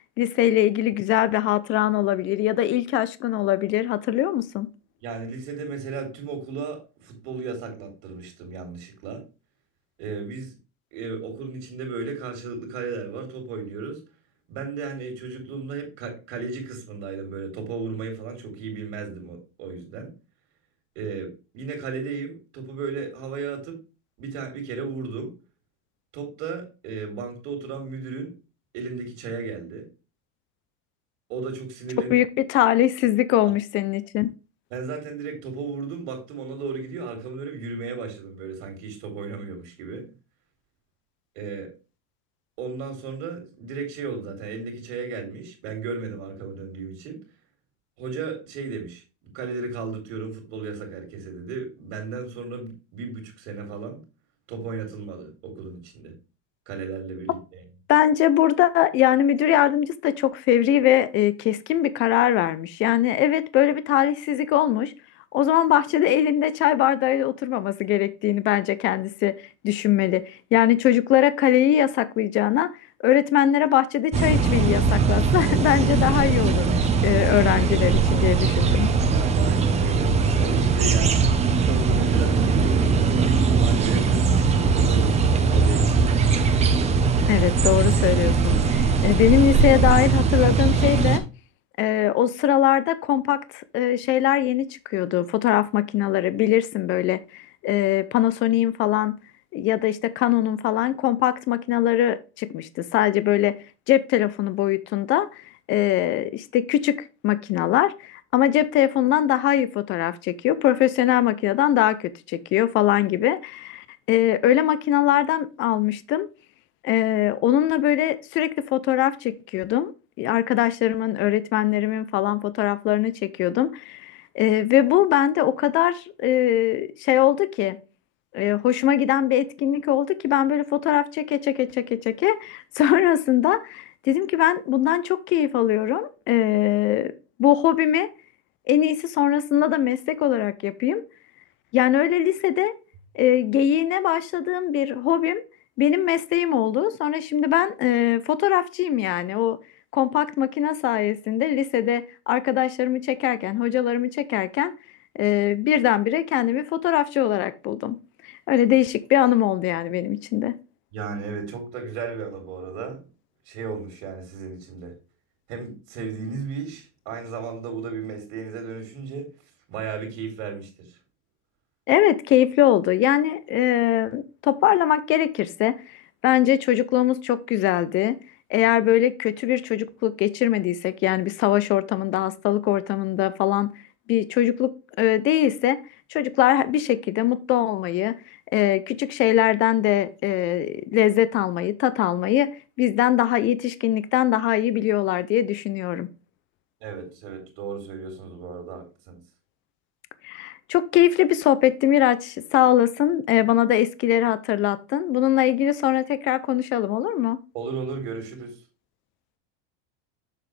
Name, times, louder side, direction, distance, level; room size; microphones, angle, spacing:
voice 1, 0.2-4.7 32.1-34.3 57.9-64.9 65.3-69.3 69.6-72.7 73.0-78.9 87.3-91.2 91.8-99.2 99.5-103.5 103.9-105.4 105.7-107.0 107.2-116.3 116.8-119.9 120.2-127.8 128.3-137.1 137.4-138.1 138.7-141.0 141.7-142.7 143.1-145.4 145.8-149.6 149.9-154.7 155.2-158.0 158.2-160.6 171.9-175.7 176.2-178.2 178.5-183.7 184.1-184.7 185.0-185.8 186.1-188.2 188.5-192.5 192.8-196.1 200.2-207.4, left 12 dB, 35° left, 0.5 m, -21 dB
voice 2, 5.0-9.2 10.0-10.5 10.9-14.0 14.5-20.1 20.9-23.8 24.2-25.3 26.1-28.3 28.7-29.9 31.3-32.2 34.7-40.1 41.3-41.7 42.6-47.2 48.0-54.0 54.5-56.1 56.7-57.7 79.1-81.2 81.6-86.3 160.9-163.1 163.5-165.0 165.5-169.3 169.7-171.0 196.8-199.2 207.5-208.6, right 5 dB, 65° right, 3.0 m, -34 dB
sound 1, 74.1-91.2, right 5 dB, 20° right, 0.9 m, -20 dB
7.4 x 6.3 x 3.2 m
cardioid pair, 155°, 34 cm